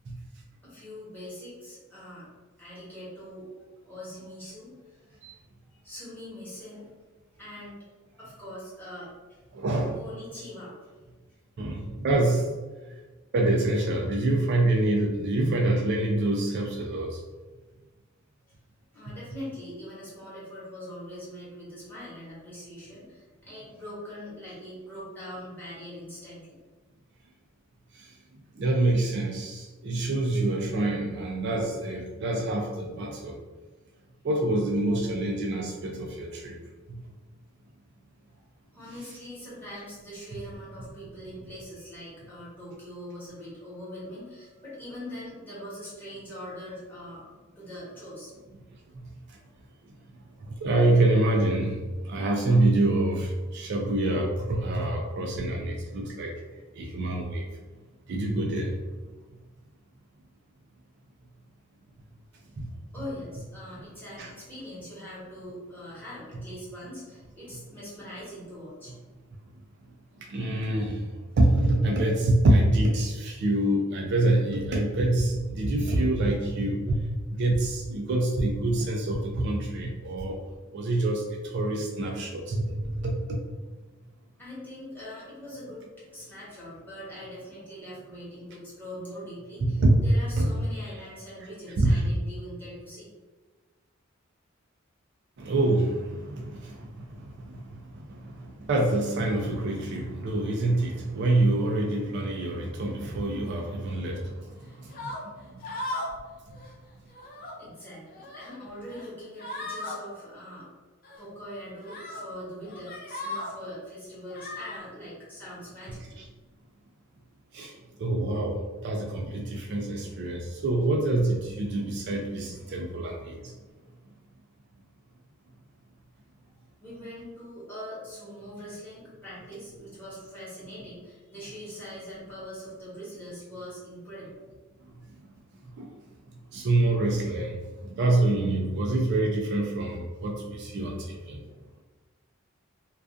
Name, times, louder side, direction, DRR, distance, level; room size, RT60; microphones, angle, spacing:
voice 1, 0.6-2.3 2.6-5.2 5.7-6.9 7.4-7.9 8.2-9.4 9.9-10.9 11.8-11.9 18.9-26.6 38.3-38.5 38.7-47.2 47.5-48.3 62.9-68.9 84.4-85.8 86.1-93.1 107.3-110.7 111.1-116.0 126.8-134.4, equal, 10° left, -9 dB, 1.0 m, -42 dB
voice 2, 9.5-10.0 11.6-12.5 13.3-17.2 27.9-28.1 28.6-33.4 34.2-36.6 36.9-37.0 50.4-56.3 56.7-57.5 58.1-58.8 62.6-62.7 64.2-64.3 70.2-71.1 71.4-77.1 77.3-80.4 80.7-83.4 89.6-90.1 90.4-90.5 91.8-92.0 95.4-105.1 105.5-105.7 116.2-116.3 117.5-117.7 118.0-123.5 135.8-135.9 136.5-141.4, right 2 dB, 55° right, 1 dB, 0.3 m, -26 dB
sound 1, 104.9-105.2 105.6-106.2 106.5-106.7 107.1-107.6 108.1-108.6 108.9-109.1 109.4-110.0 111.0-111.2 111.8-112.2 112.7-113.5 114.3-114.8, left 1 dB, 45° left, 0.5 m, -37 dB
2.3 x 2.3 x 2.4 m, 1.3 s
head